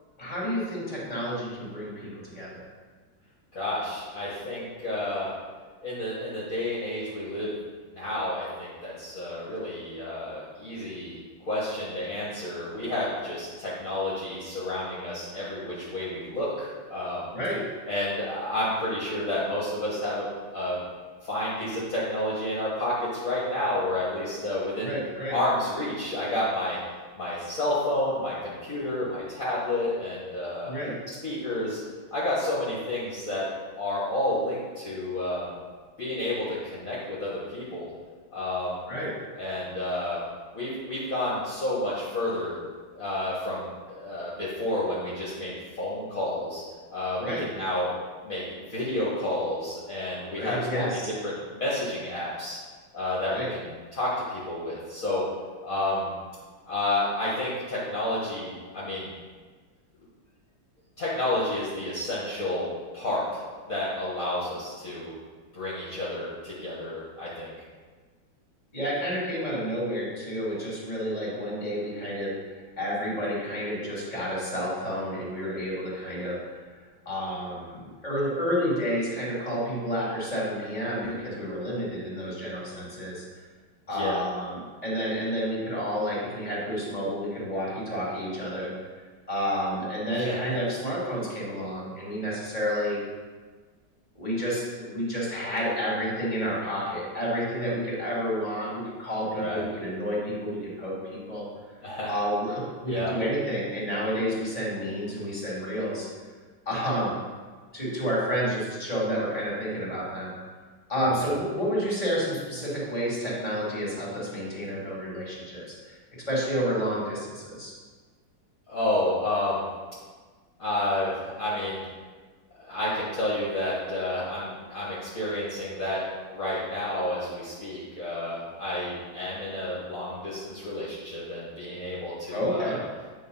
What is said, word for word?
How do you think technology can bring people together? Gosh, I think uh, in the in the day and age we live now, I think that's a really uh, easy question to answer. We have just technology surrounding us every which way we look, um, Right. and I'm pretty sure that most of us have a, a fine piece of technology in our pockets right now, or at least uh, within Right. Right. arm's reach. I got my my cell phone, my computer, my tablet, and uh, Right. speakers. I got so many things that are all linked to um, being able to connect with other people. Um, Right. and uh, we've we've gone so much further uh, from uh, before when we just made phone calls. Uh, we Right. can now make video calls, and we have Right. so many Yes. different messaging apps uh, that we Right. can talk to people with. So um, uh, I think technology. I mean, technology is the essential part that allows us to bring each other together, I think. Yeah, it kind of came out of nowhere too. It just really like one day we kind of everybody kind of just got a cell phone and we were able to kind of um early early days kind of call people after seven p m because we were limited in those general senses. Yeah, Um and then and then we could all like if we had Boost Mobile, we could walkie talkie each other. Um and then yeah, kind of smartphones came along and we necessarily we just we just had everything in our pocket, everything that we could ever want. We could call people, we right. could annoy people, we could poke people. Uh, we could do Yeah, anything. And nowadays we send memes and we send reels um, to to our friends just to show them that we're kind of thinking about them. Um, so, what would you say are some specific ways technology has helped us maintain and build relationships, especially over long distances? Oh, um, uh, I mean, I can tell you that uh, I'm I'm experiencing that right now as we speak. Uh, I am in a long distance relationship, and being able to Okay. uh,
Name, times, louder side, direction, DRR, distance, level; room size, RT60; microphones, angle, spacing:
voice 1, 0.2-2.6 17.3-17.6 24.8-25.4 30.6-30.9 38.9-39.1 47.2-47.5 50.4-51.0 53.3-53.5 68.7-76.4 77.0-83.2 83.9-88.7 89.3-93.0 94.1-101.4 102.0-106.1 106.7-107.1 107.7-110.3 110.9-116.0 116.3-117.7 132.3-132.8, equal, 20° left, -6 dB, 2.7 m, -30 dB
voice 2, 3.5-5.3 5.8-7.5 7.9-11.1 11.5-17.3 17.9-20.8 21.2-25.0 25.3-26.8 27.1-30.7 31.1-31.8 32.1-33.5 33.8-35.5 36.0-37.9 38.3-38.8 39.4-40.2 40.5-42.6 42.9-46.6 46.9-47.9 48.2-48.4 48.7-52.6 52.9-55.2 55.6-56.1 56.7-59.1 61.0-62.7 62.9-63.4 63.7-65.1 65.5-67.5 83.9-84.2 90.1-90.5 99.3-99.6 101.8-102.1 102.9-103.1 118.7-119.6 120.6-121.8 122.6-126.0 126.3-132.8, left 1 dB, 45° left, -8 dB, 1.9 m, -30 dB
9.3 x 3.9 x 5.5 m, 1.4 s
omnidirectional pair, 2.1 m